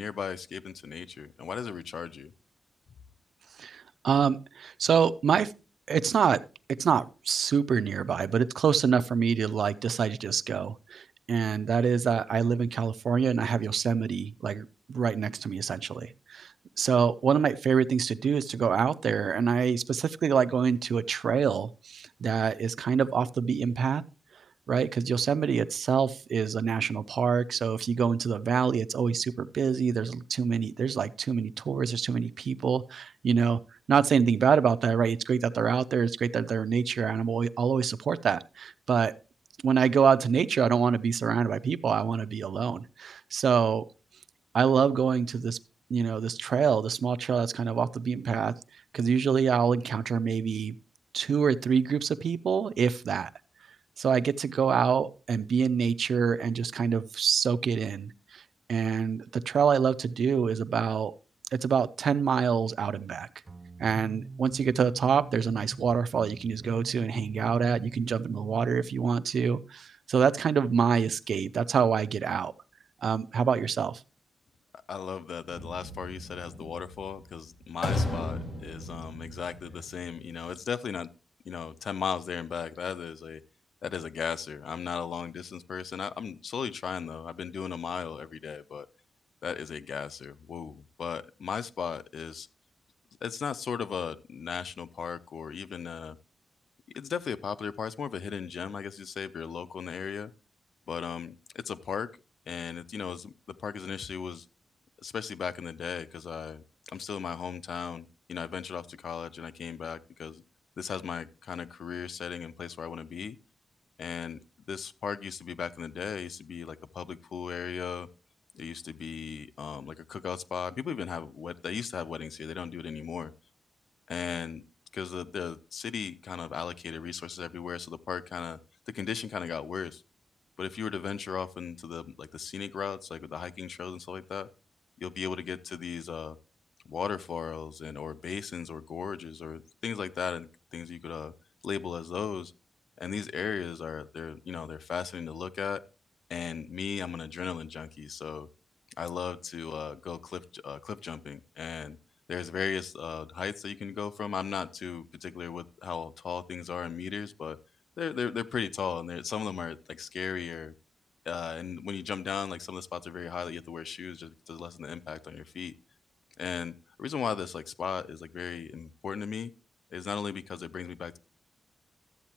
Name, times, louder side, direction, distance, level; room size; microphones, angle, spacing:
voice 1, 0.0-2.3 74.9-81.1 81.4-83.4 83.8-88.9 89.4-92.5 93.2-96.2 96.9-100.3 100.9-102.1 102.5-103.3 103.6-104.5 105.0-110.4 110.8-113.4 114.0-114.4 114.7-118.1 118.5-123.3 124.1-124.6 124.9-128.6 128.9-130.0 130.6-134.5 135.0-136.4 136.9-141.3 141.6-142.5 143.0-145.8 146.3-148.5 149.0-152.0 152.3-157.6 158.0-160.7 161.3-165.7 166.4-169.5 169.9-171.2, left 6 dB, 70° left, 0.5 m, -36 dB
voice 2, 3.6-5.5 5.9-6.4 6.8-16.5 16.8-24.0 24.7-33.6 33.9-39.1 39.6-43.8 44.5-45.6 45.9-48.5 48.9-50.8 51.1-53.3 54.0-58.4 58.7-61.1 61.6-63.3 63.8-72.5 73.0-74.0, right 6 dB, 70° right, 0.5 m, -26 dB
sound 1, 63.4-68.8, right 3 dB, 25° right, 0.6 m, -43 dB
sound 2, 75.5-80.5, left 2 dB, 35° left, 2.0 m, -36 dB
13.0 x 8.2 x 2.9 m
wide cardioid pair, 115°, 0 cm